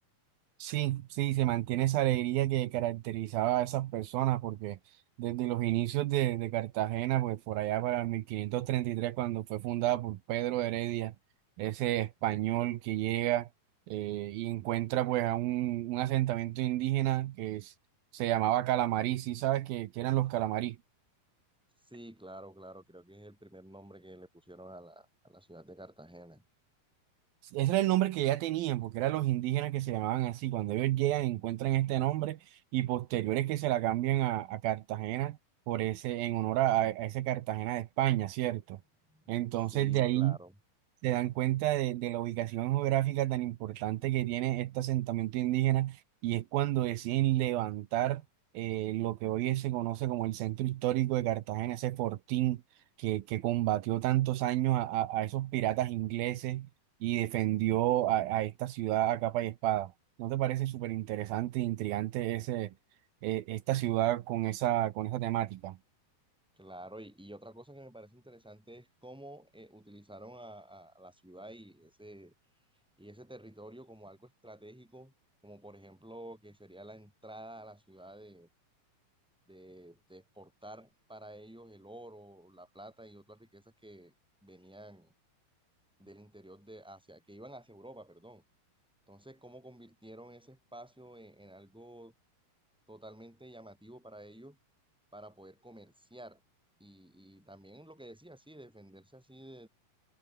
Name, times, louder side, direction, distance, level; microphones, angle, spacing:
voice 1, 0.6-4.8 5.2-11.1 11.6-13.5 13.9-17.7 18.1-20.8 27.5-35.4 35.7-38.8 39.3-40.3 41.0-48.2 48.5-52.6 53.0-56.7 57.0-59.9 60.2-62.7 63.2-65.8, right 14 dB, 80° right, 2.8 m, -30 dB
voice 2, 21.8-26.4 39.1-40.5 66.5-72.3 73.0-75.1 75.4-78.5 79.5-84.1 84.4-85.1 86.0-88.4 89.1-92.1 92.9-94.6 95.1-96.4 96.8-99.7, right 1 dB, ahead, 5.6 m, -51 dB
omnidirectional pair, 4.3 m